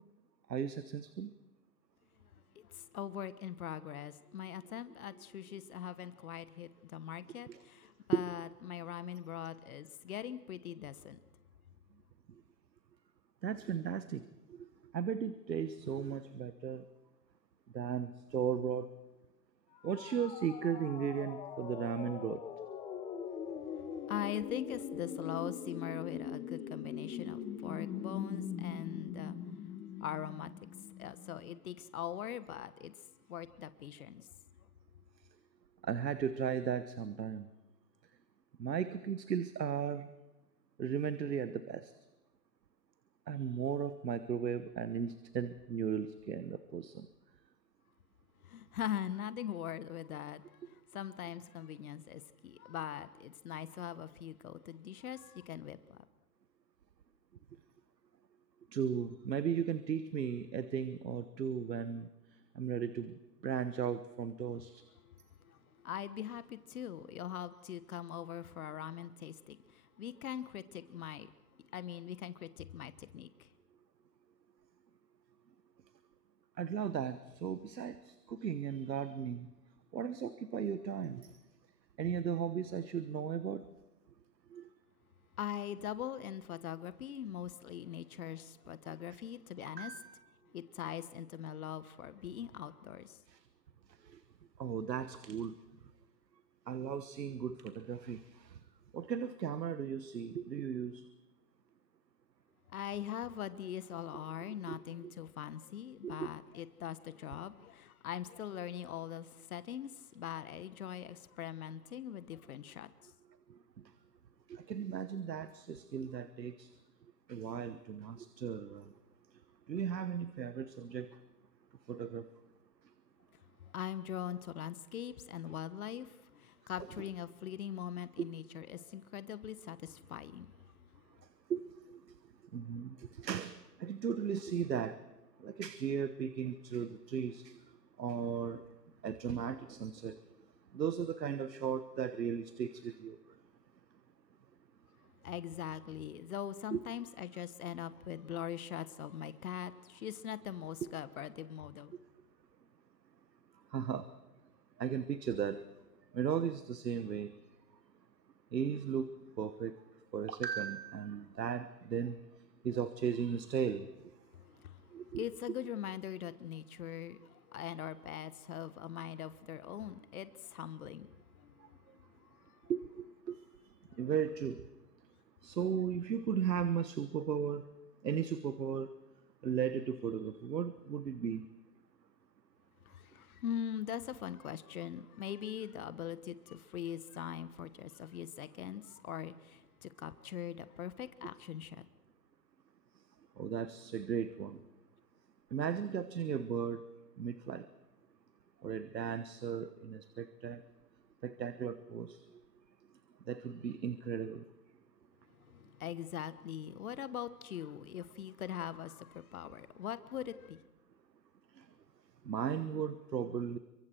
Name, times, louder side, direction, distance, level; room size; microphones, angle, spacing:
voice 1, 0.5-1.3 7.5-7.6 13.4-14.7 14.9-16.8 17.7-18.9 19.8-22.4 35.8-37.5 38.6-40.1 40.8-41.9 43.3-47.1 58.7-62.1 62.5-64.8 76.6-79.5 79.9-81.3 82.0-83.6 84.5-84.7 89.8-90.2 93.3-93.4 94.0-94.2 94.6-95.6 96.7-98.6 98.9-101.1 104.7-105.1 106.0-106.3 113.5-113.6 114.5-116.7 117.3-118.9 119.7-121.1 121.9-122.2 128.2-128.3 131.5-131.6 131.9-132.0 132.5-135.0 135.4-137.6 138.0-138.6 139.0-140.2 140.7-143.2 146.7-146.8 153.7-154.0 154.8-155.6 156.1-157.3 158.5-159.1 159.4-159.7 160.1-162.2 162.6-163.9 164.9-165.2 172.7-173.4 174.0-174.6 175.4-177.6 178.0-178.9 179.4-181.4 193.4-194.6 195.5-196.8 197.2-197.6 198.6-200.6 201.2-202.2 203.3-204.4 211.5-211.6 212.2-213.6, right 8 dB, 80° right, 1.3 m, -36 dB
voice 2, 2.5-11.2 23.7-29.4 29.7-30.7 31.0-34.3 48.4-56.0 65.0-73.5 85.4-89.9 90.5-93.2 102.7-113.1 123.6-130.9 145.2-151.9 164.4-164.8 165.2-172.7 182.8-191.9 205.4-210.6, left 10 dB, 60° left, 1.3 m, -42 dB
sound 1, 19.8-31.6, left 8 dB, 10° left, 1.0 m, -42 dB
27.5 x 24.0 x 4.6 m
hypercardioid pair, 140°, 49 cm